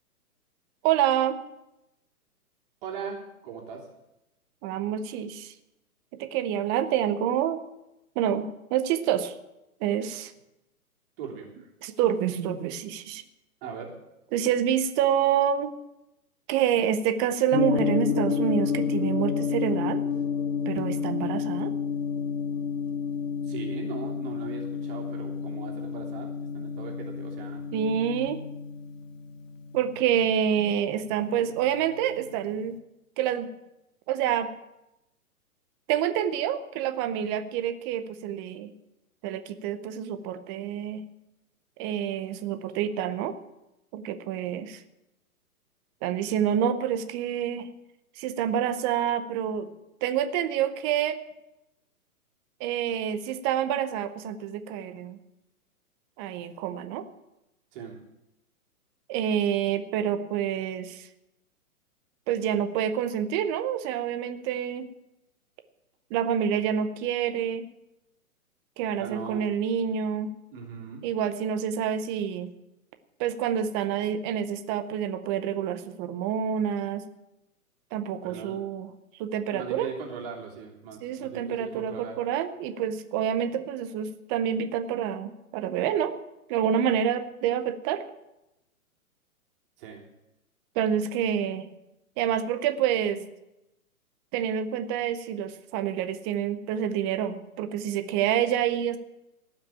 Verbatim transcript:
Hola, Hola, ¿cómo estás? hola Mochis. Yo te quería hablar de algo, bueno, no es chistoso, es, Turbio. es turbio, es turbio, sí, sí, sí. A ver. ¿Tú sí has visto que este caso es la mujer en Estados Unidos que tiene muerte cerebral, pero está embarazada? Sí, no, no lo había escuchado, pero ¿cómo va a estar embarazada? Está en estado vegetativo, o sea, Sí, porque están, pues, obviamente está el, que las, o sea, tengo entendido que la familia quiere que pues se le, se le quite pues su soporte, eh, su soporte vital, ¿no? Porque pues están diciendo, no, pero es que si está embarazada, pero tengo entendido que eh, si estaba embarazada pues antes de caer en- ahí en coma, ¿no? sí. Eh, pero pues, pues ya no puede consentir, ¿no? O sea, obviamente la familia ya no quiere. ¿Qué van a Ya hacer con el no. niño? Ujú. Igual si no se sabe si, pues cuando están ahí en ese estado, pues ya no pueden regular sus hormonas, tampoco Pues no, su, su no es temperatura, difícil controlarlo, sí. Más, sí, su más difícil temperatura controlar. corporal, y pues obviamente pues eso es también vital para, para el bebé, ¿no? De alguna manera debe afectar. Sí. Entonces que, y además porque pues teniendo en cuenta de si los familiares tienen pues el dinero, porque si se queda ella ahí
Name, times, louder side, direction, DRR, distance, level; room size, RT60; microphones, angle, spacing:
voice 1, 0.8-1.4 4.6-5.5 6.1-7.6 8.2-9.3 9.8-10.3 11.8-13.2 14.3-15.7 16.5-20.1 20.7-21.7 27.7-28.4 29.7-32.8 33.2-33.5 34.1-34.5 35.9-38.7 39.2-41.0 41.8-43.3 43.9-44.8 46.0-47.7 48.2-49.7 50.0-51.2 52.6-55.2 56.2-57.1 59.1-61.1 62.3-64.9 66.1-67.7 68.8-70.3 71.0-72.5 73.2-77.1 77.9-78.9 79.2-79.9 81.0-86.1 86.5-88.0 90.8-91.7 92.2-93.3 94.3-99.0, right 9 dB, 20° right, 10 dB, 0.6 m, -27 dB
voice 2, 2.8-3.9 11.2-11.7 13.6-13.9 23.4-27.6 57.7-58.0 69.0-69.4 70.5-71.0 78.2-78.6 79.5-82.2 89.8-90.0, right 6 dB, 35° right, -1 dB, 3.2 m, -39 dB
Gong, 17.5-31.7, left 6 dB, 55° left, 1.3 m, -30 dB
17.5 x 6.0 x 8.8 m, 0.93 s
hypercardioid pair, 130°, 45 cm